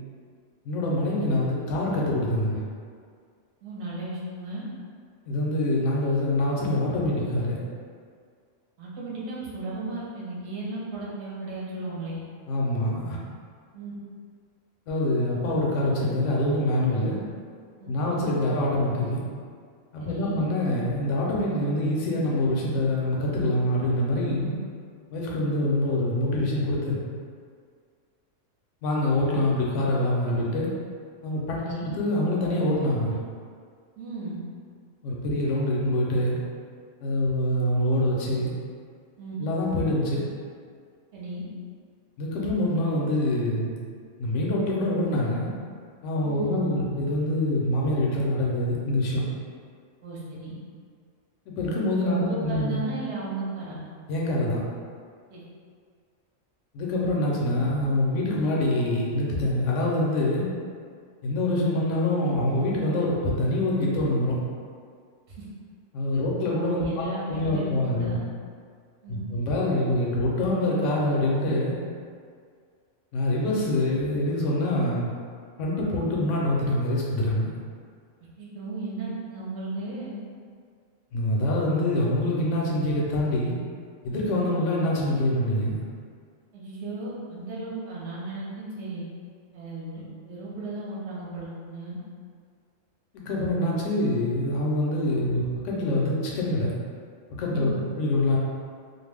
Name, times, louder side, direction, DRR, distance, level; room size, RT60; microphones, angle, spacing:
voice 1, 0.6-2.6 5.2-7.6 12.5-13.2 14.9-17.2 17.9-19.2 19.9-24.6 25.1-27.0 28.8-30.7 31.2-33.2 35.0-36.4 37.0-38.5 39.4-40.3 42.2-43.8 44.2-45.5 46.0-49.2 51.5-52.8 54.1-54.6 56.7-60.5 61.2-64.4 65.9-68.2 69.1-71.8 73.1-75.1 75.6-77.5 81.1-83.5 84.0-85.8 93.1-96.7 97.4-98.4, left 1 dB, 70° left, -4 dB, 0.9 m, -25 dB
voice 2, 3.6-4.6 8.8-12.2 13.7-13.9 20.0-20.4 24.4-24.5 31.6-31.9 34.0-34.4 39.2-39.3 41.1-41.4 46.2-46.5 50.0-50.5 52.0-53.8 55.3-55.4 65.4-65.5 66.1-66.2 66.8-68.2 69.0-69.2 78.4-80.1 86.5-89.0 89.5-92.0 97.5-97.9, right 2 dB, 60° right, -7 dB, 1.0 m, -35 dB
2.5 x 2.1 x 3.3 m, 2.1 s
omnidirectional pair, 1.4 m